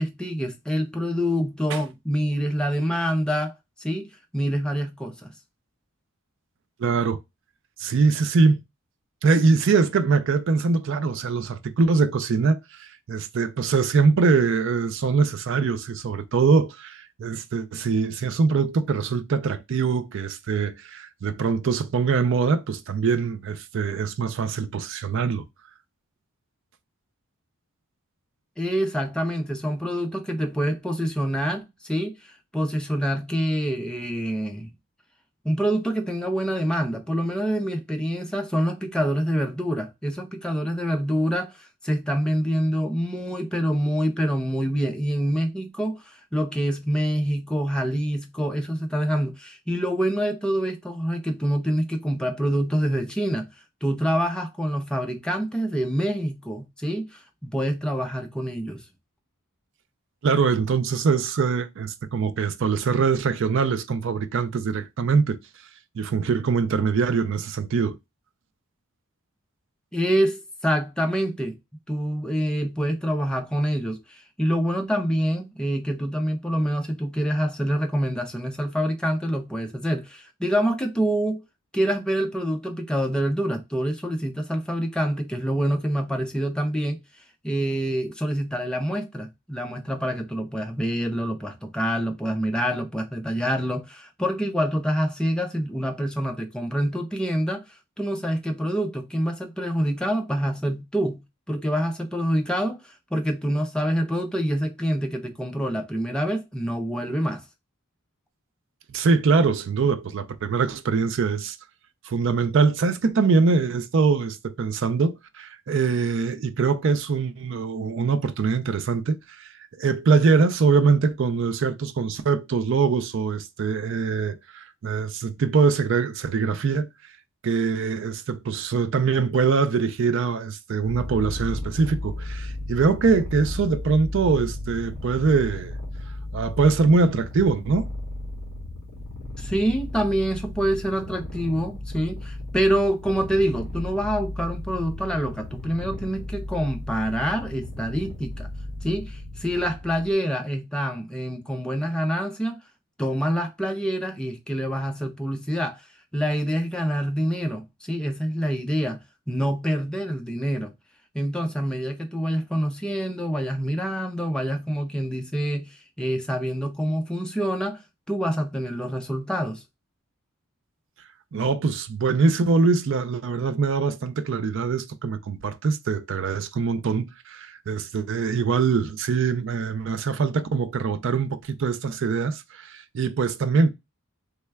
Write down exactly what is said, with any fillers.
investigues el producto, mires la demanda, ¿sí? Mires varias cosas. Claro, sí, sí, sí. Eh, y sí, es que me quedé pensando, claro, o sea, los artículos de cocina, este, pues eh, siempre eh, son necesarios y sobre todo, este, si, si es un producto que resulta atractivo, que este, de pronto se ponga de moda, pues también este, es más fácil posicionarlo. Exactamente, son productos que te puedes posicionar, ¿sí? Posicionar que eh, un producto que tenga buena demanda, por lo menos desde mi experiencia, son los picadores de verdura. Esos picadores de verdura se están vendiendo muy, pero muy, pero muy bien. Y en México, lo que es México, Jalisco, eso se está dejando. Y lo bueno de todo esto, Jorge, es que tú no tienes que comprar productos desde China. Tú trabajas con los fabricantes de México, ¿sí? Puedes trabajar con ellos. Claro, entonces es eh, este, como que establecer redes regionales con fabricantes directamente y fungir como intermediario en ese sentido. Exactamente, tú eh, puedes trabajar con ellos. Y lo bueno también, eh, que tú también, por lo menos, si tú quieres hacerle recomendaciones al fabricante, lo puedes hacer. Digamos que tú quieras ver el producto picador de verduras, tú le solicitas al fabricante, que es lo bueno que me ha parecido también, eh, solicitarle la muestra, la muestra para que tú lo puedas verlo, lo puedas tocar, lo puedas mirar, lo puedas detallarlo, porque igual tú estás a ciegas, si una persona te compra en tu tienda, tú no sabes qué producto. ¿Quién va a ser perjudicado? Vas a ser tú. ¿Por qué vas a ser perjudicado? Porque tú no sabes el producto y ese cliente que te compró la primera vez no vuelve más. Sí, claro, sin duda, pues la primera experiencia es fundamental. ¿Sabes qué también he estado este, pensando? Eh, y creo que es un- una oportunidad interesante. Eh, playeras, obviamente, con eh, ciertos conceptos, logos o este eh, ese tipo de segre- serigrafía que este, pues, eh, también pueda dirigir a este, una población específico. Y veo que, que eso de pronto este, puede, ah, puede ser muy atractivo, ¿no? Sí, también eso puede ser atractivo, sí, pero como te digo, tú no vas a buscar un producto a la loca, tú primero tienes que comparar estadísticas, ¿sí? Si las playeras están em, con buenas ganancias, tomas las playeras y es que le vas a hacer publicidad. La idea es ganar dinero, ¿sí? Esa es la idea, no perder el dinero. Entonces, a medida que tú vayas conociendo, vayas mirando, vayas como quien dice, eh, sabiendo cómo funciona, tú vas a tener los resultados. No, pues buenísimo, Luis. La, la verdad me da bastante claridad esto que me compartes. Te, te agradezco un montón. Este, de- igual sí me, me hacía falta como que rebotar un poquito estas ideas y pues también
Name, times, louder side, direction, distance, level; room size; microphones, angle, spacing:
voice 1, 0.0-3.5 3.8-5.3 28.6-32.2 32.5-34.7 35.4-53.5 53.8-58.8 69.9-71.6 71.9-81.4 81.7-87.0 87.4-97.7 98.0-107.4 139.4-148.5 148.8-152.6 153.0-155.8 156.1-159.0 159.3-160.7 161.1-167.8 168.1-169.6, equal, 5° left, 0.4 m, -26 dB
voice 2, 6.8-7.2 7.8-8.6 9.2-25.4 60.2-65.4 66.0-68.0 108.9-111.6 112.1-119.5 119.8-126.9 127.4-135.7 136.3-137.9 171.3-183.7, right 4 dB, 60° right, 0.4 m, -23 dB
Purr, 130.8-150.1, left 1 dB, 85° right, 2.1 m, -35 dB
3.3 x 2.2 x 3.2 m
head